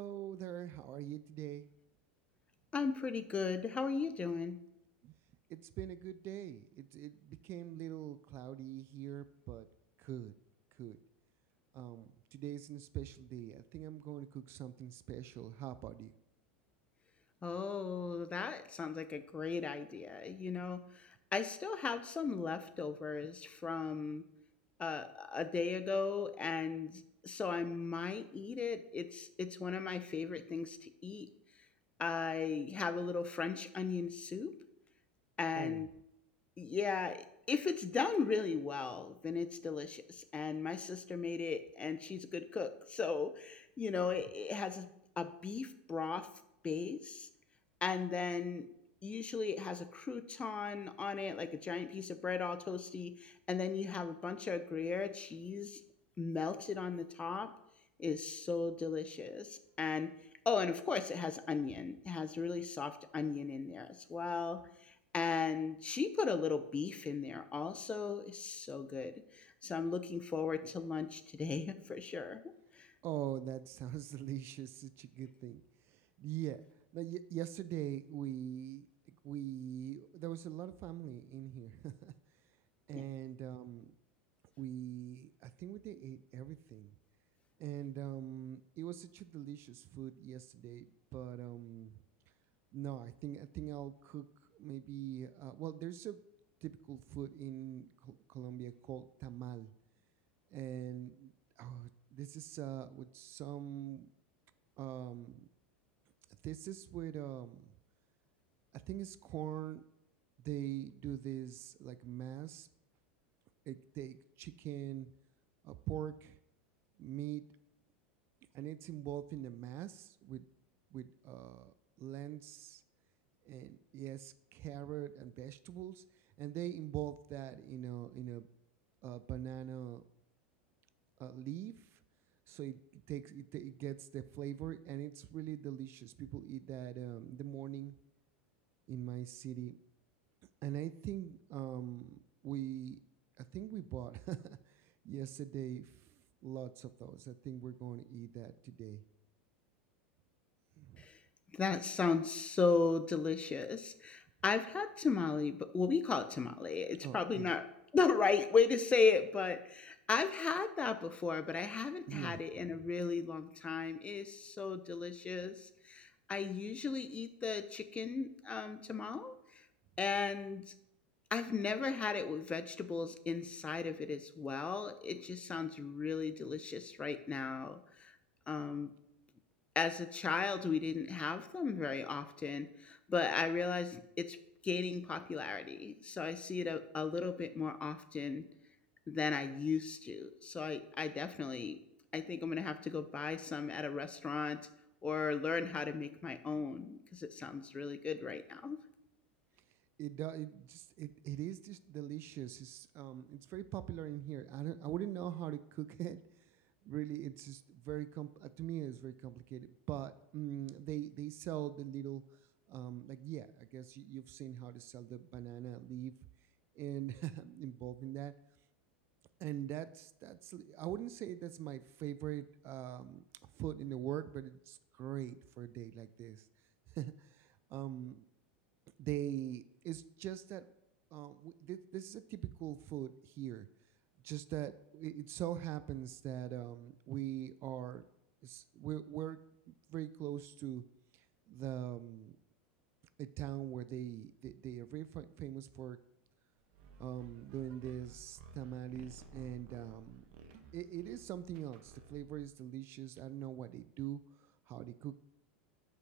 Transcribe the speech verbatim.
Hello there, how are you today? I'm pretty good. How are you doing? It's been a good day. It, it became a little cloudy here, but good, good. Um, today is a special day. I think I'm going to cook something special. How about you? Oh, that sounds like a great idea. You know, I still have some leftovers from uh, a day ago, and so I might eat it. It's it's one of my favorite things to eat. I have a little French onion soup, Oh, and yeah, if it's done really well, then it's delicious. And my sister made it, and she's a good cook. So, you know, it, it has a beef broth base, and then usually it has a crouton on it, like a giant piece of bread, all toasty. And then you have a bunch of Gruyere cheese melted on the top. Is so delicious. And oh, and of course, it has onion. It has really soft onion in there as well, and she put a little beef in there also. It's so good. So I'm looking forward to lunch today for sure. oh, that sounds delicious. Such a good thing. Yeah. No, y- yesterday we we there was a lot of family in here, Yeah. and um, we I think we they ate everything, and um, it was such a delicious food yesterday. But um, no, I think I think I'll cook maybe. Uh, well, there's a typical food in Col- Colombia called tamal, and oh, this is uh, with some. Um, this is with um, I think it's corn. They do this like mass. It take chicken, uh, pork, meat, and it's involved in the mass with with uh, lens and yes, carrot and vegetables, and they involve that in a in a, uh banana uh, leaf, so it takes it, it gets the flavor, and it's really delicious. People eat that um, in the morning in my city, and I think um, we I think we bought yesterday f- lots of those. I think we're going to eat that today. That sounds so delicious. I've had tamale, but well, we call it tamale. It's Oh probably yeah, not the right way to say it, but I've had that before, but I haven't yeah. had it in a really long time. It is so delicious. I usually eat the chicken um, tamale, and I've never had it with vegetables inside of it as well. It just sounds really delicious right now. Um, as a child, we didn't have them very often, but I realize it's gaining popularity. So I see it a, a little bit more often than I used to. So I, I definitely, I think I'm going to have to go buy some at a restaurant or learn how to make my own because it sounds really good right now. It does. It just it, it is just delicious. It's um it's very popular in here. I don't I wouldn't know how to cook it. Really, it's just very com- uh, to me it's very complicated. But mm they they sell the little um like yeah, I guess you, you've seen how to sell the banana leaf and involved in that. And that's that's I wouldn't say that's my favorite um, food in the world, but it's great for a day like this. um, they it's just that uh, w- this, this is a typical food here. Just that it, it so happens that um, we are s- we're, we're very close to the um, a town where they they, they are very fa- famous for um, doing this tamales, and um, it, it is something else. The flavor is delicious. I don't know what they do, how they cook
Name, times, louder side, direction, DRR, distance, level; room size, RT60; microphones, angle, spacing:
voice 1, 0.0-1.7 5.0-5.1 5.5-9.7 10.0-10.3 10.7-11.0 11.7-16.1 35.6-35.8 73.0-75.6 75.9-76.6 76.9-82.1 82.9-83.9 84.6-86.9 87.6-91.9 92.7-94.3 94.5-96.2 96.6-99.7 100.5-104.1 104.8-105.5 106.4-107.7 108.7-109.8 110.4-112.7 113.7-115.1 115.6-116.4 117.0-117.5 118.5-120.4 120.9-122.8 123.5-126.0 126.4-128.5 129.0-130.0 131.2-132.0 132.5-138.0 138.9-139.8 140.6-143.0 143.4-146.1 146.4-149.0 150.8-151.0 157.0-157.5 162.1-162.8 200.0-206.2 206.8-212.2 212.7-216.1 216.8-218.3 219.4-223.2 223.5-226.5 226.9-228.2 229.0-230.7 231.1-233.7 234.2-238.0 238.4-239.4 239.7-240.8 241.1-242.4 243.2-246.0 247.0-250.2 250.7-255.2, right 12 dB, 40° right, 14 dB, 0.4 m, -43 dB
voice 2, 2.7-4.6 17.4-24.2 24.8-31.3 32.0-34.5 35.4-35.9 36.6-44.9 45.2-46.3 46.6-47.3 47.8-48.7 49.0-55.8 56.2-57.5 58.0-60.1 60.5-72.4 72.8-72.9 82.9-83.0 151.0-151.2 151.5-157.6 157.9-169.6 170.0-170.7 171.3-178.1 178.5-178.9 179.8-184.4 184.6-188.5 189.1-191.8 192.1-194.6 195.0-198.8, left 5 dB, 20° left, 11 dB, 0.6 m, -36 dB
sound 1, 246.7-252.5, right 3 dB, 60° right, 1.2 m, -56 dB
6.3 x 5.3 x 5.5 m, 0.82 s
hypercardioid pair, 110°, 6 cm